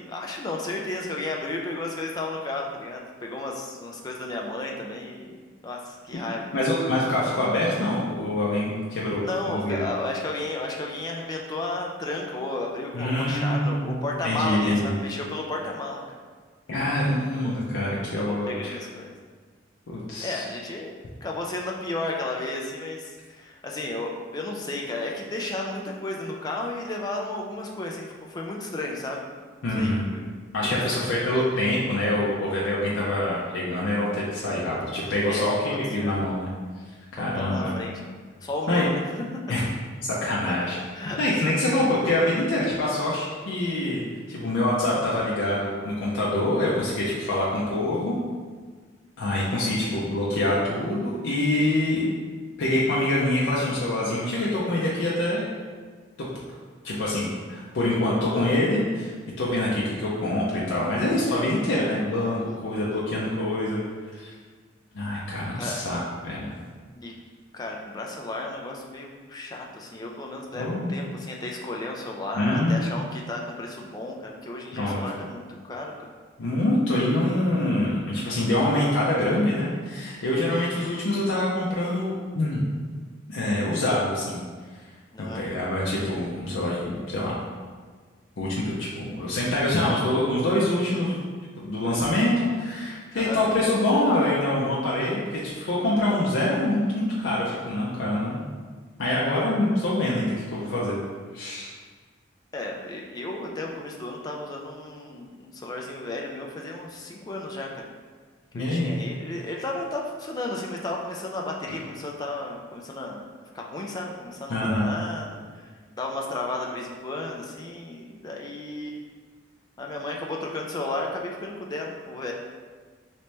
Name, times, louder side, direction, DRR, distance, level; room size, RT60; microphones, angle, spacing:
voice 1, 0.1-5.3 5.6-6.5 9.2-16.2 17.2-17.5 18.1-19.1 20.2-21.0 21.2-30.3 30.6-31.1 35.3-36.2 37.2-38.1 38.4-39.6 40.8-41.2 49.8-50.0 61.7-62.0 65.5-65.8 67.0-67.1 67.5-76.1 80.4-80.9 85.1-85.4 91.1-91.2 93.1-93.4 102.5-107.8 108.5-113.3 113.5-115.3 115.5-119.0 119.8-122.3, left 2 dB, 20° left, 0 dB, 0.3 m, -33 dB
voice 2, 6.5-9.2 9.5-9.8 12.9-14.0 14.2-15.0 16.7-18.8 19.9-20.4 29.6-30.1 30.5-36.5 37.1-37.7 38.7-38.9 39.5-39.6 40.0-40.8 41.2-44.0 44.3-48.2 49.2-52.0 52.6-55.5 56.2-56.3 56.8-63.8 64.1-64.3 64.9-66.5 70.5-70.9 72.3-72.9 74.7-75.0 76.4-82.6 83.3-84.4 85.2-87.4 88.4-91.1 91.6-98.4 99.0-101.0 101.3-101.7 108.5-108.9 111.7-111.8 114.5-114.9, left 1 dB, 80° left, -6 dB, 0.5 m, -25 dB
3.0 x 2.8 x 3.2 m, 1.5 s
head